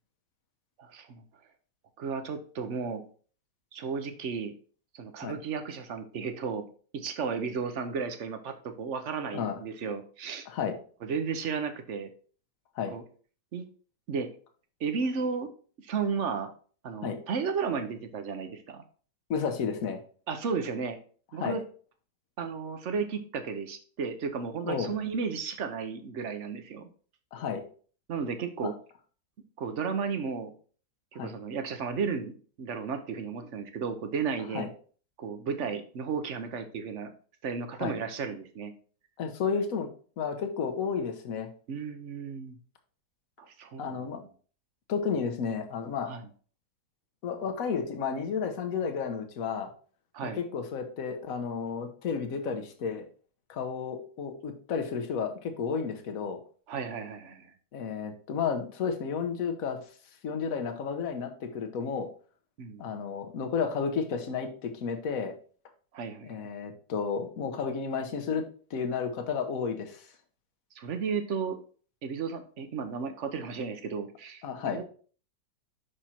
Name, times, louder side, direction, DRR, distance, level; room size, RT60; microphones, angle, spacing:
voice 1, 0.8-1.2 2.0-3.0 3.7-4.5 4.9-6.6 6.9-10.5 11.0-12.1 12.9-13.0 13.5-13.7 14.1-14.3 14.8-15.5 15.8-16.5 16.8-18.8 20.3-21.0 21.3-21.6 22.4-26.9 28.1-28.7 29.6-30.5 31.1-34.7 35.2-37.1 37.4-38.7 41.7-42.6 43.4-44.3 46.0-46.3 50.1-50.4 56.7-57.5 62.6-63.0 65.9-66.4 70.7-71.6 72.0-74.8, right 5 dB, 50° right, 7 dB, 1.0 m, -34 dB
voice 2, 19.3-20.0 21.4-21.6 24.6-24.9 27.3-27.6 28.6-28.7 31.2-31.3 34.5-34.7 37.8-38.0 39.2-39.9 40.2-41.5 43.8-44.2 44.9-46.1 47.2-49.7 50.2-53.0 53.5-56.4 57.7-59.8 60.2-62.1 62.8-65.3 66.2-68.4 68.7-70.0 74.4-74.8, left 6 dB, 55° left, 5 dB, 1.3 m, -32 dB
6.0 x 5.1 x 4.3 m, 0.42 s
omnidirectional pair, 1.9 m